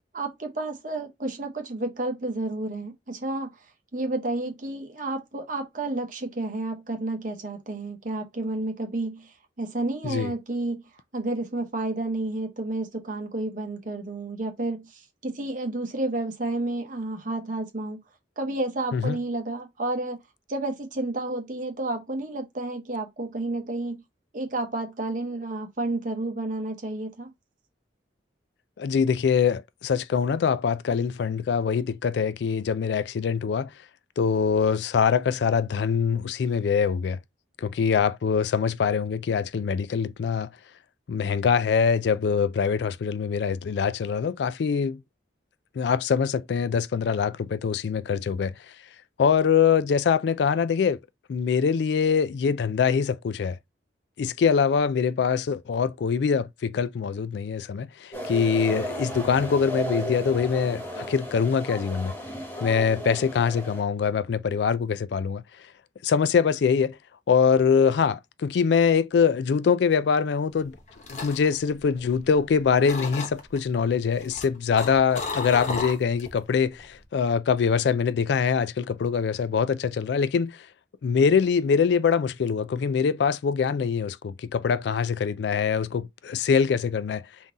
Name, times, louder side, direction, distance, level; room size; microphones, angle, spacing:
voice 1, 0.1-3.5 3.9-10.8 11.1-18.0 18.4-20.2 20.5-24.0 24.3-27.3, right 2 dB, 45° right, 0.9 m, -31 dB
voice 2, 28.8-33.7 34.2-37.2 37.6-40.5 41.1-45.0 45.8-48.5 49.2-51.0 51.3-53.6 54.2-62.1 62.6-65.4 66.0-67.0 67.3-70.7 71.1-80.6 81.0-87.2, left 6 dB, 65° left, 0.3 m, -23 dB
sound 1, 58.1-63.8, equal, 10° left, 1.0 m, -34 dB
sound 2, 70.6-72.5 72.8-73.6 74.1-76.4 76.7-77.0, left 3 dB, 40° left, 1.0 m, -34 dB
3.7 x 2.6 x 4.0 m
head